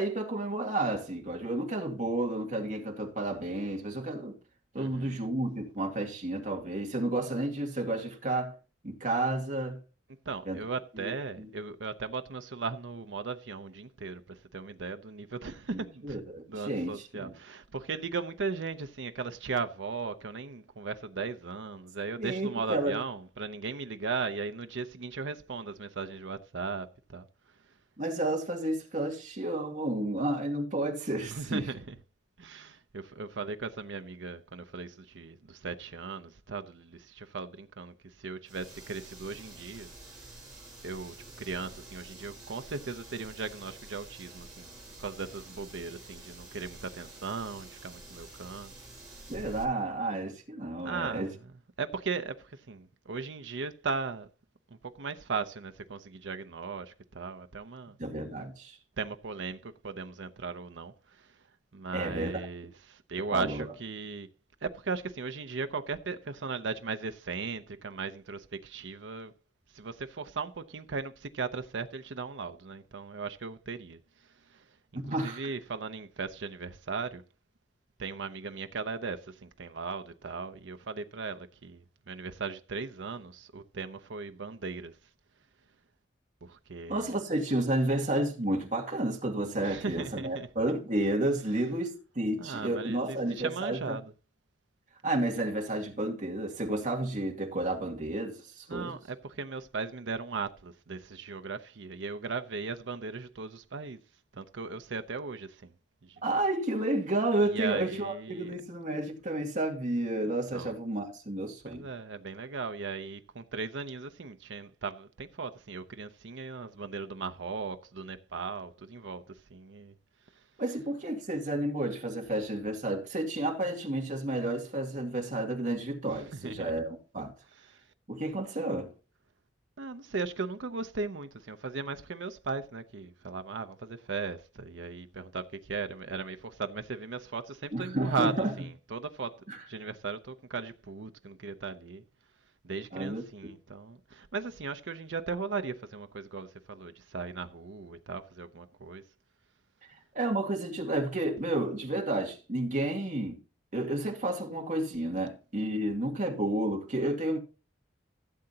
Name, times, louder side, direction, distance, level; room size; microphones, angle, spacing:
voice 1, 0.0-4.4 4.7-8.6 8.8-9.8 10.5-10.6 10.9-11.5 15.7-17.3 22.2-23.0 28.0-31.6 49.3-51.3 58.0-58.8 61.9-62.3 63.3-63.6 75.0-75.4 86.9-94.0 95.0-98.9 106.2-111.9 120.6-127.3 128.1-128.9 137.7-138.5 139.5-139.6 142.9-143.5 150.1-153.4 153.7-157.4, right 1 dB, 45° right, 2.3 m, -31 dB
voice 2, 4.8-5.2 10.3-16.2 16.5-27.2 31.2-31.9 32.4-39.9 40.8-44.7 45.0-48.7 50.8-51.3 51.8-54.3 54.8-58.0 58.4-58.5 59.0-61.3 61.7-64.3 64.6-69.3 69.7-74.0 74.5-74.7 75.1-77.2 78.0-85.0 86.4-87.2 89.6-90.5 92.4-94.1 98.7-104.0 104.3-105.7 106.0-106.2 107.4-108.5 110.3-110.7 111.6-119.9 126.1-126.7 127.7-127.8 129.8-142.0 142.6-149.0, right 4 dB, 85° right, 0.7 m, -37 dB
sound 1, 38.4-49.6, right 2 dB, 5° right, 5.0 m, -49 dB
15.5 x 7.7 x 2.8 m
head